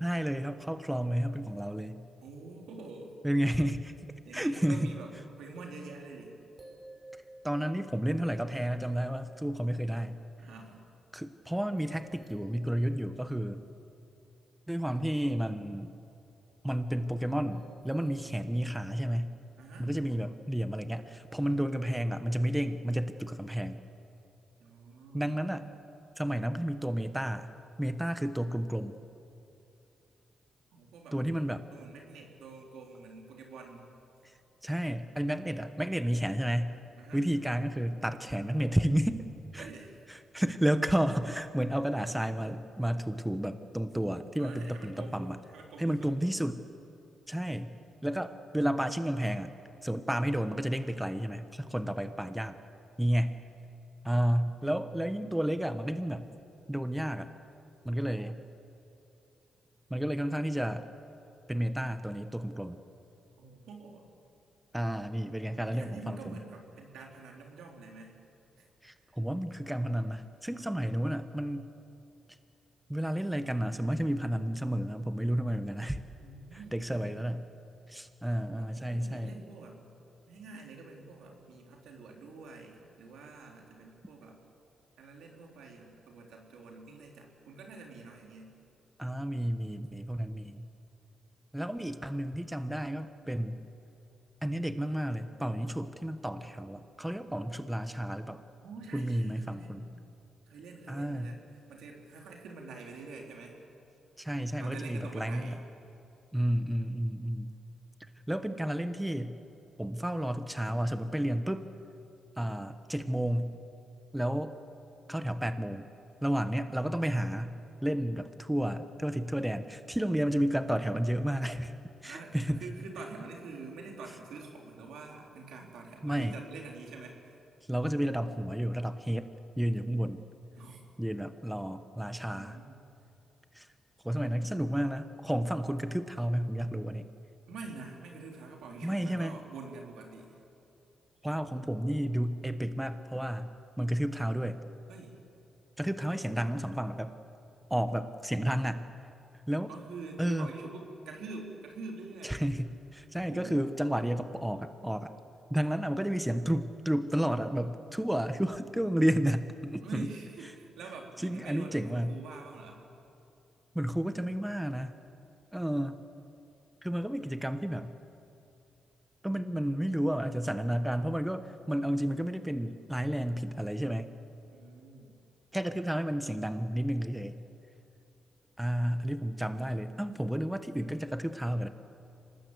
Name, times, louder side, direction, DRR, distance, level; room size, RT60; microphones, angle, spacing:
voice 1, 0.0-2.0 3.2-3.9 4.3-4.9 7.4-10.2 11.1-13.7 14.7-16.0 16.6-19.4 19.8-23.8 25.1-25.7 26.2-27.5 27.8-29.0 31.1-31.6 34.2-34.3 34.6-36.8 37.1-39.2 39.5-39.7 40.1-45.4 45.8-46.6 47.3-49.5 49.8-52.6 53.0-53.4 54.0-57.3 57.8-58.4 59.9-60.8 61.5-62.8 64.7-66.4 68.8-71.7 72.9-76.0 76.5-77.4 77.9-79.4 89.0-90.6 91.5-93.6 94.4-98.4 98.9-99.9 100.9-101.3 104.2-105.6 106.3-107.5 108.3-109.4 109.8-111.7 112.4-113.5 114.1-114.5 115.1-115.9 116.2-121.8 122.0-122.6 126.0-126.3 127.7-129.3 129.6-130.2 131.0-132.6 133.5-133.7 134.0-137.1 138.8-139.4 141.2-144.6 145.8-147.2 147.7-148.8 149.5-149.7 150.2-150.5 152.2-155.1 155.5-160.1 161.2-162.2 163.7-164.9 165.5-166.0 166.8-167.9 169.2-174.1 175.5-177.4 178.6-181.7, equal, 5° right, 10 dB, 1.0 m, -31 dB
voice 2, 2.2-3.1 4.2-6.3 10.4-10.8 19.6-19.9 24.6-25.3 30.7-31.2 31.7-33.9 37.0-37.3 39.6-40.0 44.4-46.1 51.6-52.0 63.4-64.1 65.7-68.1 69.1-69.2 76.2-77.2 78.6-79.8 80.3-84.4 85.0-88.5 98.6-99.9 100.5-101.4 101.7-103.6 104.6-105.6 122.0-127.4 130.6-130.8 132.3-132.8 137.5-140.4 144.9-145.2 148.0-148.1 149.7-152.4 153.2-153.7 159.8-162.8 174.5-175.1, right 4 dB, 90° right, 1 dB, 4.0 m, -46 dB
sound 1, 6.6-8.5 11.8-13.5 17.5-19.4, right 2 dB, 30° right, 4.1 m, -55 dB
25.5 x 19.5 x 8.2 m, 2.7 s
cardioid pair, 95°, 0 cm